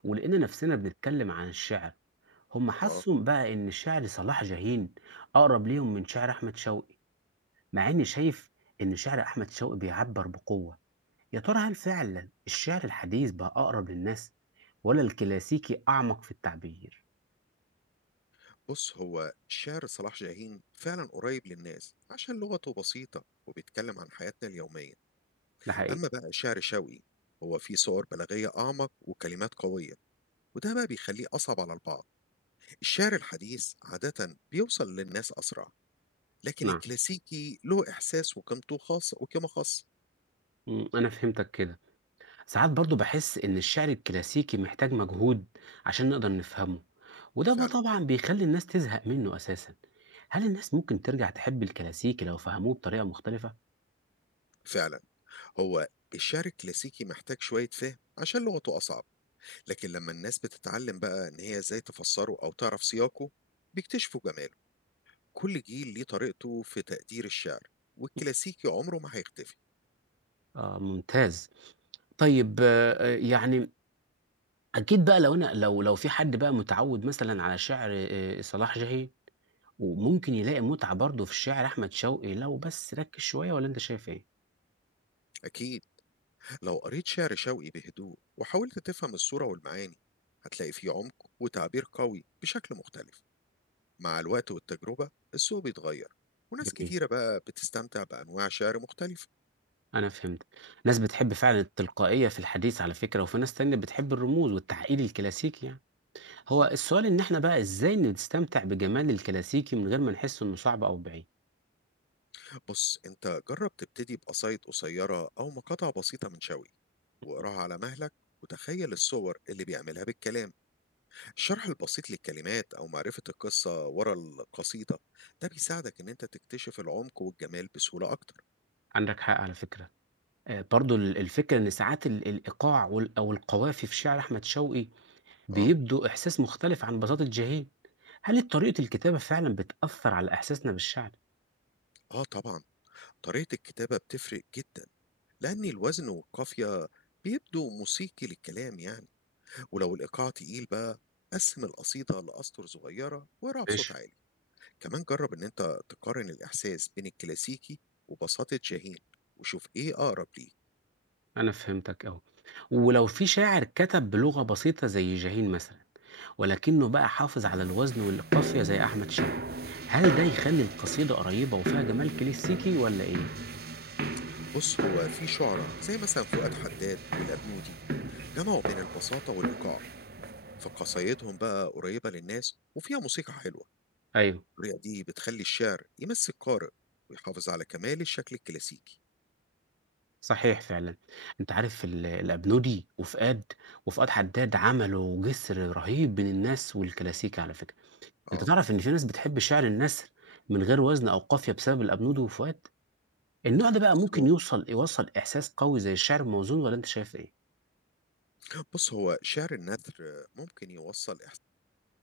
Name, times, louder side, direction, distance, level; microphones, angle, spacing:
voice 1, 0.0-1.9 2.5-6.8 7.7-8.4 8.8-10.7 11.3-14.3 14.8-16.7 25.7-26.0 36.6-36.8 40.7-41.7 42.5-46.8 47.0-49.7 50.1-53.5 70.5-71.7 72.2-73.7 74.7-79.1 79.8-84.2 96.6-96.9 99.9-105.8 106.1-111.2 128.9-129.9 130.5-134.9 135.5-137.7 138.1-141.1 153.7-153.9 161.4-162.2 162.5-165.7 166.1-169.3 169.6-173.3 184.1-184.4 190.2-197.7 198.4-202.6 203.4-207.3, right 3 dB, 85° right, 1.3 m, -28 dB
voice 2, 18.4-23.2 23.7-24.9 25.6-27.0 27.4-28.9 29.2-30.0 30.6-32.0 32.8-35.7 36.4-39.8 47.6-47.7 54.7-55.0 55.3-59.0 59.4-60.4 60.6-63.3 63.7-64.5 65.3-67.6 68.0-69.5 85.5-85.8 86.4-89.9 90.5-91.1 91.4-93.0 94.0-96.1 96.5-99.2 112.3-116.6 117.2-118.1 118.5-120.5 121.1-128.2 135.5-135.7 142.1-142.6 142.9-144.8 145.4-146.9 147.2-149.1 149.5-151.0 151.3-154.1 154.6-157.8 158.1-159.0 159.4-160.5 174.5-177.7 178.1-179.8 180.6-182.5 182.8-183.6 184.6-186.7 187.1-188.9 198.3-198.5 204.1-204.3 208.4-211.4, left 4 dB, 60° left, 1.0 m, -34 dB
sound 1, 167.4-181.3, right 2 dB, 55° right, 2.0 m, -35 dB
head